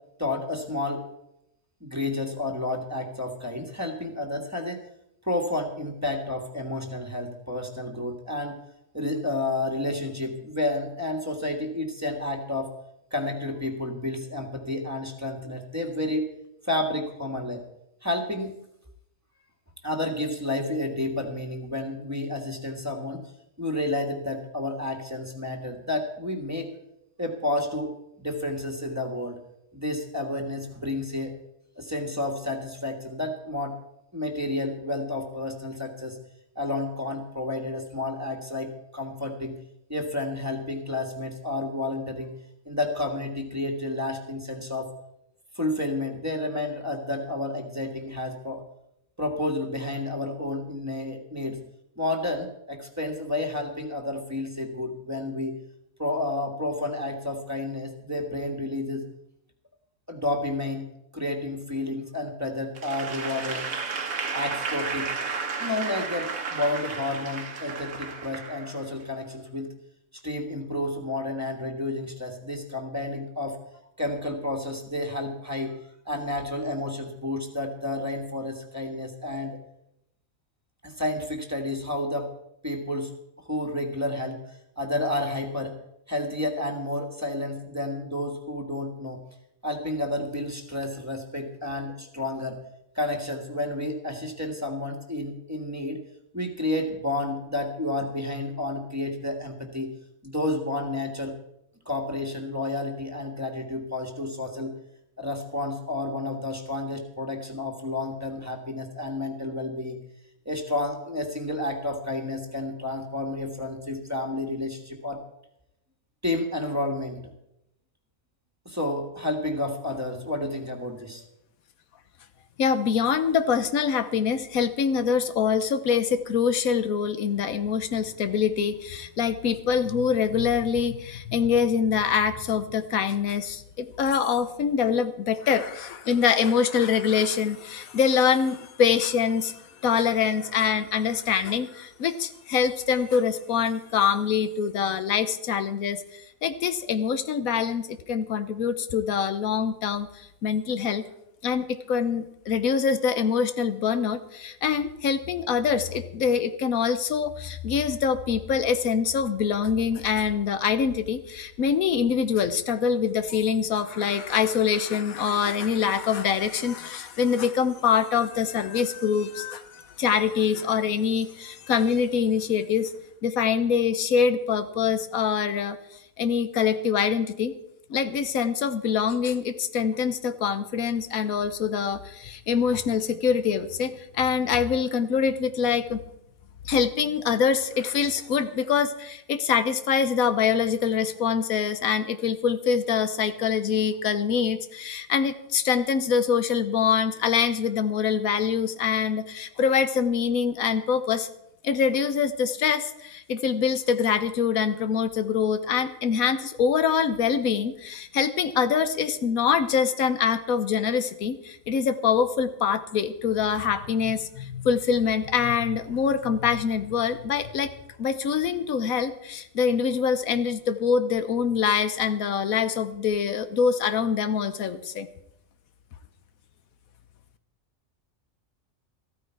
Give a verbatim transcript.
thought a small gestures or large acts of kindness helping others has a profound impact of emotional health, personal growth, and re- uh, relationship. When and society, it's an act of connected people builds empathy and strengthens their very fabric human life, helping other gives life a deeper meaning. When we assist someone, we realize that our actions matter, that we make a positive differences in the world. This awareness brings a, a sense of satisfaction that more material wealth of personal success alone can't provide. A small acts like comforting a friend, helping classmates, or volunteering in the community create a lasting sense of fulfillment. They remind us that our exciting has pro- proposal behind our own ne- needs. Modern explains why helping other feels so good. When we pro- uh, profound acts of kindness, their brain releases dopamine, creating feelings and pleasure are rewarded exported, known as the bound hormone, aesthetic trust and social connections with stream improves modern and reducing stress. This combining of chemical process they help high and natural emotions boosts that the rainforest kindness and scientific studies how the peoples who regular help other are hyper healthier and more silent than those who don't know. Helping other build stress respect and stronger connections. When we assist someone in in need, we create bond that you are behind on create the empathy. Those bond nature cooperation loyalty and gratitude. Positive social response are one of the strongest protection of long-term happiness and mental well-being. A strong, a single act of kindness can transform a friendship, family relationship, or team environment. So, helping of others. What do you think about this? Yeah, beyond the personal happiness, helping others also plays a crucial role in the emotional stability. Like people who regularly engage in the acts of the kindness it, uh, often develop better in the emotional regulation. They learn patience, tolerance, and understanding, which helps them to respond calmly to the life's challenges. Like this emotional balance, it can contribute to the long-term mental health, and it can reduces the emotional burnout. And helping others, it they, it can also gives the people a sense of belonging and uh, identity. Many individuals struggle with the feelings of like isolation or any lack of direction when they become part of the service groups, charities, or any community initiatives. They find a shared purpose or uh, any collective identity. Like this sense of belonging, it strengthens the confidence and also the emotional security, I would say. And I will conclude it with like helping others, it feels good because it satisfies the biological responses, and it will fulfill the psychological needs, and it strengthens the social bonds, aligns with the moral values, and provides a meaning and purpose. It reduces the stress, it will build the gratitude and promotes the growth and enhances overall well-being. Helping others is not just an act of generosity, it is a powerful pathway to the happiness, fulfillment, and more compassionate world. By like by choosing to help, the individuals enrich the, both their own lives and the lives of the those around them also, I would say.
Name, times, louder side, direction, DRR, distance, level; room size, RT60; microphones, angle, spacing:
voice 1, 0.2-1.0 1.8-4.8 5.3-8.6 8.9-12.7 13.1-16.3 16.6-17.6 18.0-18.5 19.8-23.2 23.6-26.7 27.2-29.4 29.7-31.3 31.8-33.8 34.1-36.2 36.5-39.6 39.9-42.3 42.6-44.9 45.5-48.6 49.2-51.6 52.0-55.5 56.0-59.0 60.1-60.9 61.1-63.6 64.3-65.1 65.6-69.7 70.2-73.6 74.0-75.8 76.0-79.6 80.8-82.3 82.6-83.1 83.5-84.4 84.8-85.7 86.1-89.2 89.6-92.6 92.9-96.0 96.3-99.9 100.2-101.3 101.8-104.7 105.2-110.0 110.4-115.2 116.2-117.2 118.6-121.2, left 2 dB, 10° right, 3 dB, 1.7 m, -30 dB
Applause / Crowd, 62.8-69.0, right 5 dB, 80° right, 1.9 m, -33 dB
voice 2, 122.6-151.0 151.4-172.9 173.2-175.8 176.2-177.5 177.9-186.0 186.6-201.3 201.6-217.7 218.0-225.1, left 7 dB, 85° left, 11 dB, 1.3 m, -24 dB
14.5 x 13.5 x 4.6 m, 0.81 s
omnidirectional pair, 1.4 m